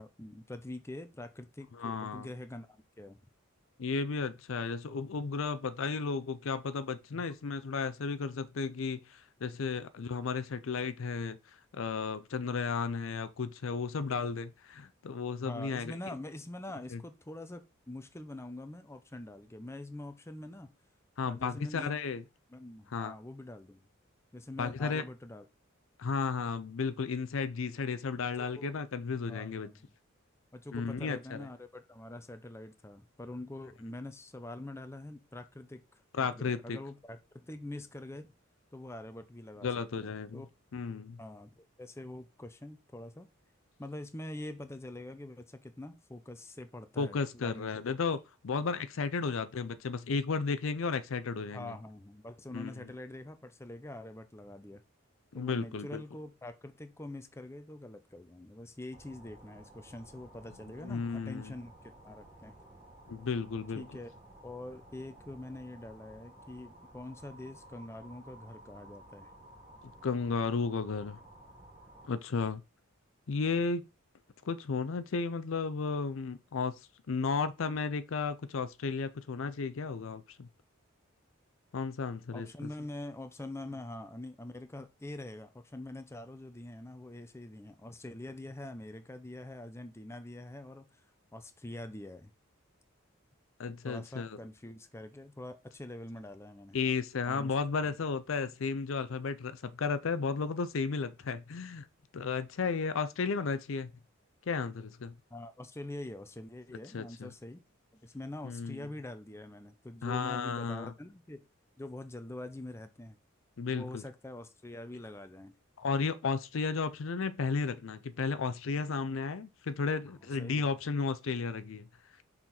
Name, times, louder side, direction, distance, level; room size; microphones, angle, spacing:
voice 1, 0.0-3.2 7.1-7.3 15.4-20.7 21.2-22.0 22.5-23.9 24.3-25.5 28.4-28.8 29.3-29.9 30.5-38.3 38.7-39.7 40.0-40.5 41.2-43.3 43.8-47.7 51.5-54.8 55.3-61.7 62.0-62.5 63.7-64.1 64.4-69.3 82.3-91.0 91.3-92.3 93.8-96.8 97.2-97.5 105.3-107.6 107.9-111.4 111.8-113.2 113.7-115.5 120.2-120.7, left 1 dB, 15° left, 0.6 m, -45 dB
voice 2, 1.7-2.3 3.8-11.4 11.7-15.9 16.9-17.0 21.2-22.2 22.9-23.2 24.6-25.0 26.0-29.7 30.7-31.5 36.1-36.8 39.6-40.4 40.7-41.2 47.0-48.2 48.4-51.7 52.5-52.9 55.3-56.0 60.8-61.5 63.1-63.8 70.0-71.2 72.0-72.6 73.3-73.9 74.4-76.8 77.1-80.5 81.7-82.7 93.6-94.4 96.7-101.9 102.1-103.9 104.5-105.1 106.9-107.3 108.4-108.9 110.0-110.9 113.6-114.0 115.8-121.9, left 5 dB, 70° left, 0.5 m, -34 dB
sound 1, 58.9-72.1, right 1 dB, 20° right, 2.1 m, -54 dB
6.2 x 4.4 x 3.9 m
head